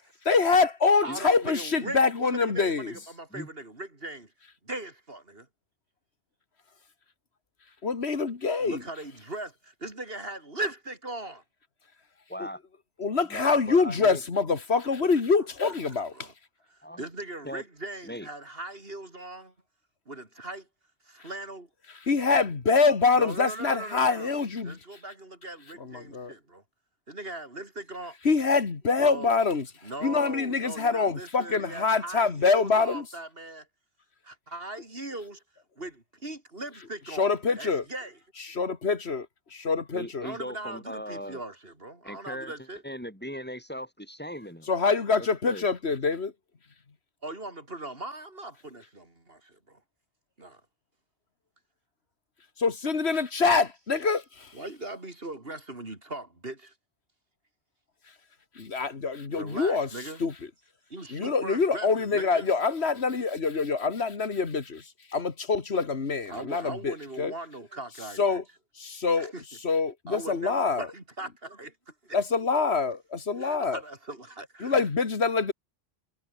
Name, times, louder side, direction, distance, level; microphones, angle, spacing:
voice 1, 0.3-2.9 7.8-8.8 13.0-16.3 22.0-24.8 25.8-26.3 28.2-29.7 30.0-33.1 37.1-37.8 38.5-40.3 44.7-46.3 52.6-54.5 58.6-59.9 60.2-60.3 61.1-64.8 65.1-67.3 68.2-68.4 68.8-69.3 69.6-70.9 72.1-73.8 74.6-75.5, left 4 dB, 90° left, 2.2 m, -25 dB
voice 2, 1.0-4.3 4.6-5.5 8.6-11.4 15.0-15.1 15.6-16.3 16.7-19.5 20.1-20.7 21.0-21.7 23.1-24.3 24.6-26.6 27.1-28.2 29.0-29.4 29.8-33.7 34.2-35.4 35.8-38.2 40.2-42.8 47.2-49.8 50.4-50.6 54.5-56.7 59.3-60.2 60.9-62.5 66.3-68.4 69.2-69.4 70.1-72.2 73.4-74.8, right 2 dB, 65° right, 4.5 m, -39 dB
voice 3, 12.3-12.6 13.3-14.2 16.8-17.0 17.4-17.6 18.0-18.3 39.9-41.4 42.0-42.5 42.8-44.7 45.2-45.6, equal, 10° left, 4.9 m, -38 dB
omnidirectional pair, 1.1 m